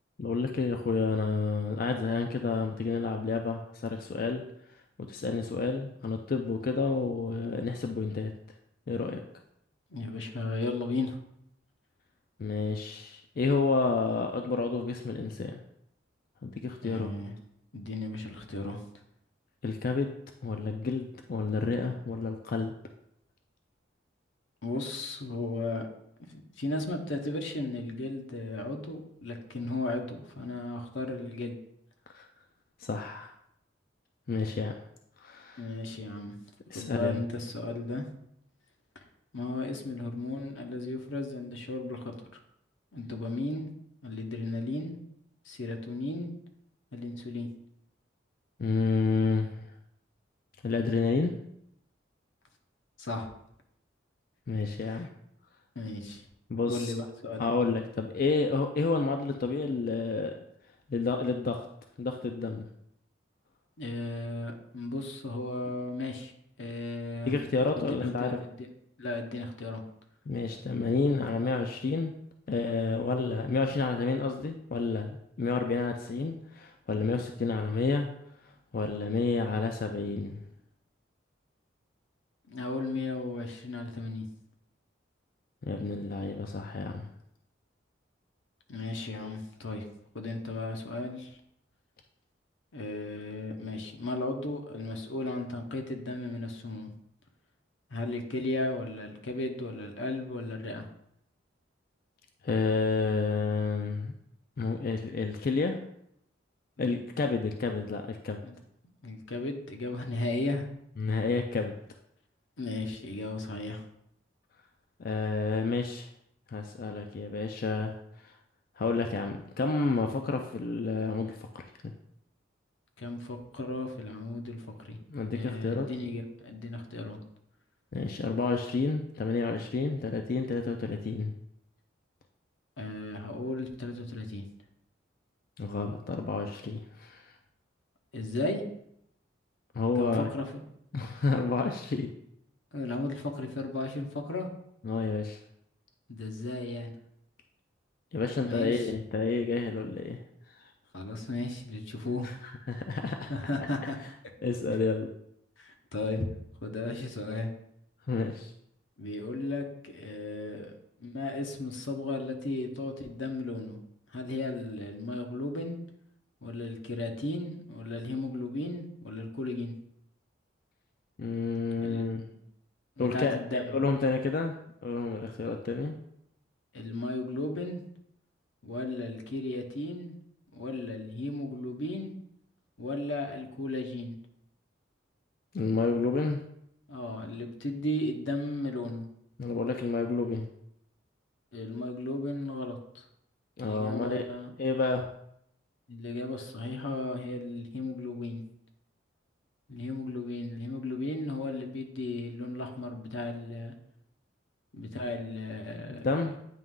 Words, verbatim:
بقول لك ايه يا اخويا، انا قاعد زهقان كده. ما تيجي نلعب لعبه؟ اسالك سؤال وتسالني سؤال عن الطب وكده ونحسب بوينتات. ايه رايك؟ يا باشا يلا بينا. ماشي. ايه هو اكبر عضو في جسم الانسان؟ هديك اختيارات: آه، اديني يا باشا الاختيارات. الكبد ولا الجلد ولا الرئه ولا القلب؟ بص، هو في ناس ما بتعتبرش ان الجلد عضو، لكن هو عضو، فانا هختار الجلد. صح. ماشي يعني. ماشي يا عم. خد اسال بقى انت. انت السؤال ده. ما هو اسم الهرمون الذي يفرز عند الشعور بالخطر؟ الدوبامين، الادرينالين، السيروتونين، الانسولين. مم... الادرينالين. صح. ماشي يعني. ماشي. قول لي بص، بقى سؤال. هقول لك. طب ايه هو ايه هو المعدل الطبيعي لل- للض- للضغط ضغط الدم؟ آه بص، هو ماشي. تيجي آه اختيارات ولا اديني انت عارف؟ اديني لا اديني اختيارات. ماشي، تمانين على مية وعشرين، آه ولا مية وعشرين على تمانين قصدي، ولا مية وأربعين على تسعين، ولا مية وستين على مية، ولا مية على سبعين؟ هقول مية وعشرين على تمانين. يا ابن اللعيبة، صح يا عم. ماشي يا عم. طيب خد انت بقى سؤال. آه ماشي. ما العضو المسؤول عن تنقية الدم من السموم؟ هل الكلية ولا الكبد ولا القلب ولا الرئة؟ آه مو- ال- الكلية. الكبد الكبد لا الكبد. الكبد إجابة نهائية. النهائية الكبد. ماشي، إجابة صحيحة. آه ماشي. هسألك يا باشا. هقول لك يا عم، كم فقرة في العمود الفقري؟ كم فقرة في العمود الفقري؟ اديك آه اختيارات. اديني إجابة اديني اختيارات. ماشي، أربعة وعشرين، تمانية وعشرين، تلاتين، تلاتة وتلاتين. آه هقول تلاتة وتلاتين. غلط، أربعة وعشرين. ازاي؟ كم هو فقرة في أربعة وعشرين. العمود الفقري فيه أربعة وعشرين فقرة؟ اه يا باشا. ده ازاي يعني؟ يا باشا، انت ايه ماشي. انت ايه جاهل ولا ايه؟ خلاص ماشي اللي تشوفوه. اسأل يلا. طيب خد يا باشا سؤال. ماشي. بيقول لك آه ما اسم الصبغة التي تعطي الدم لونه؟ هل هي ال- الميوغلوبين ولا الكيراتين ولا الهيموجلوبين ولا الكولاجين؟ ال- مم. قول بتاعة كا الدم. قولهم تاني كده، قولهم الاختيارات تاني. الميوجلوبين ولا الكرياتين ولا الهيموجلوبين ولا الكولاجين؟ المايوجلوبين. اه اللي بتدي الدم لونه. انا بقول لك المايوجلوبين. الميوجلوبين غلط. اه، امال الإجابة ايه ايه بقى؟ الإجابة الصحيحة هي الهيموجلوبين. الهيموجلوبين الهيموجلوبين هو اللي بيدي اللون الأحمر بتاع ال بتاع ال الدم.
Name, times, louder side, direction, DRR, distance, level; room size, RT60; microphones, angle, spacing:
voice 1, 0.2-4.4 5.1-8.3 8.9-9.2 12.4-15.6 16.4-17.1 19.6-20.1 20.4-22.7 32.1-32.3 32.8-33.3 34.3-34.7 35.2-35.6 36.7-37.2 48.6-49.6 50.6-51.3 54.5-55.1 56.5-56.9 57.4-60.3 60.9-61.7 62.0-62.7 67.3-68.4 70.3-72.1 72.5-78.1 78.4-80.4 85.6-87.1 102.4-104.1 104.6-105.8 106.8-108.4 111.0-111.7 115.0-116.1 116.5-118.0 118.2-118.3 118.8-121.6 125.1-125.9 127.9-131.3 135.6-137.3 139.7-140.3 140.9-142.1 144.8-145.4 148.1-150.2 150.6-150.7 152.2-152.3 152.7-153.3 154.4-155.1 158.1-158.5 171.2-172.2 173.0-174.6 174.8-176.0 185.5-186.4 189.4-190.5 193.6-194.3 194.6-195.1 205.9-206.4, left 4 dB, 50° left, 5 dB, 0.4 m, -30 dB
voice 2, 9.9-11.2 16.8-17.3 17.7-18.8 24.6-25.9 26.6-31.6 35.6-36.4 36.7-38.1 39.3-42.4 42.9-43.7 44.0-45.0 45.4-46.3 46.9-47.5 53.0-53.3 54.8-55.1 55.7-56.3 56.7-57.5 63.8-66.3 66.6-67.3 67.7-68.7 69.0-69.8 82.5-84.3 88.7-89.9 90.1-91.4 92.7-96.9 97.9-100.9 106.8-107.0 108.4-108.6 109.0-110.7 112.6-113.8 123.0-125.0 125.3-127.2 132.8-134.4 138.1-138.6 140.0-140.6 142.7-144.5 146.1-146.9 148.4-148.9 150.9-152.3 153.3-154.0 155.6-156.3 156.6-157.5 159.0-163.8 164.1-165.8 166.4-169.7 171.8-172.1 173.0-173.8 176.7-177.8 178.6-180.1 180.5-182.1 182.8-184.2 186.9-189.1 191.5-193.0 193.6-194.5 195.9-198.4 199.7-203.7 204.7-206.1, left 2 dB, 80° left, 4 dB, 0.9 m, -35 dB
9.1 x 3.0 x 3.7 m, 0.74 s
head